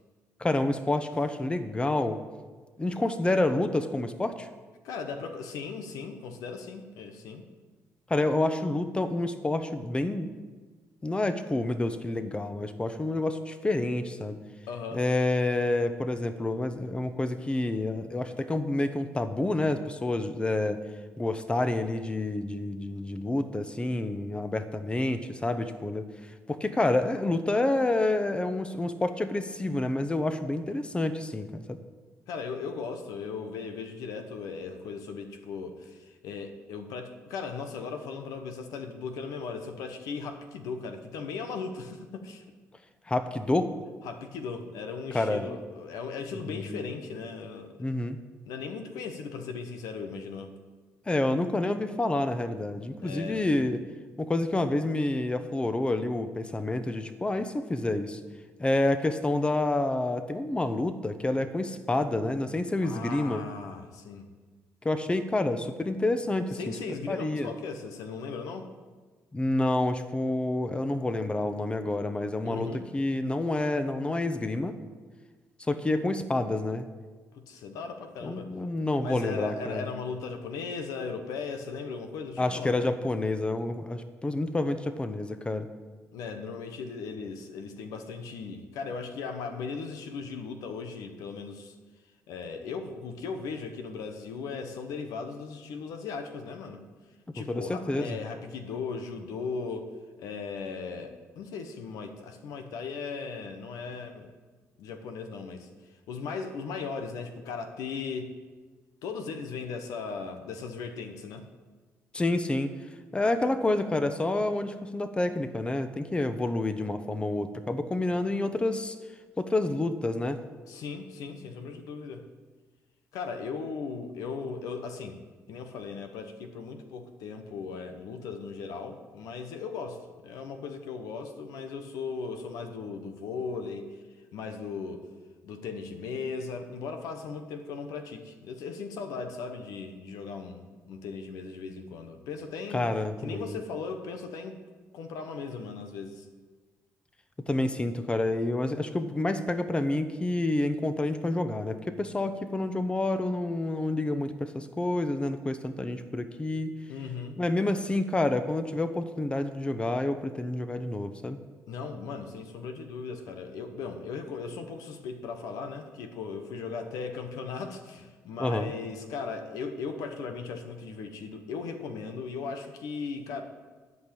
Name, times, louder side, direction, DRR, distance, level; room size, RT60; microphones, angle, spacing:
voice 1, 0.4-2.2 2.8-4.5 8.1-10.3 11.0-14.4 14.9-20.8 21.2-26.1 26.5-31.8 43.1-43.7 45.1-45.5 46.4-46.8 47.8-48.2 51.1-53.8 54.2-58.2 58.6-63.4 64.8-66.6 67.1-67.5 69.3-74.8 75.7-76.8 78.2-79.9 82.4-85.7 97.5-98.2 112.1-112.7 113.1-119.0 119.4-120.4 142.7-143.5 147.5-156.7 157.4-161.4 168.4-168.7, left 2 dB, 20° left, 9 dB, 0.9 m, -28 dB
voice 2, 4.8-7.4 14.7-15.0 32.3-42.4 44.0-47.9 48.4-50.5 53.0-53.5 62.8-64.3 66.6-68.7 72.4-72.8 77.3-78.5 79.0-82.8 86.1-91.7 92.3-96.8 97.3-99.9 100.2-104.3 104.8-105.7 106.1-108.3 109.0-111.5 120.7-122.2 123.1-125.2 125.5-134.0 134.3-135.1 135.4-140.6 140.9-142.9 143.2-144.6 144.9-146.3 156.9-157.4 161.7-173.4, left 5 dB, 85° left, 7 dB, 1.1 m, -37 dB
11.0 x 5.4 x 8.7 m, 1.4 s
cardioid pair, 80°, 6 cm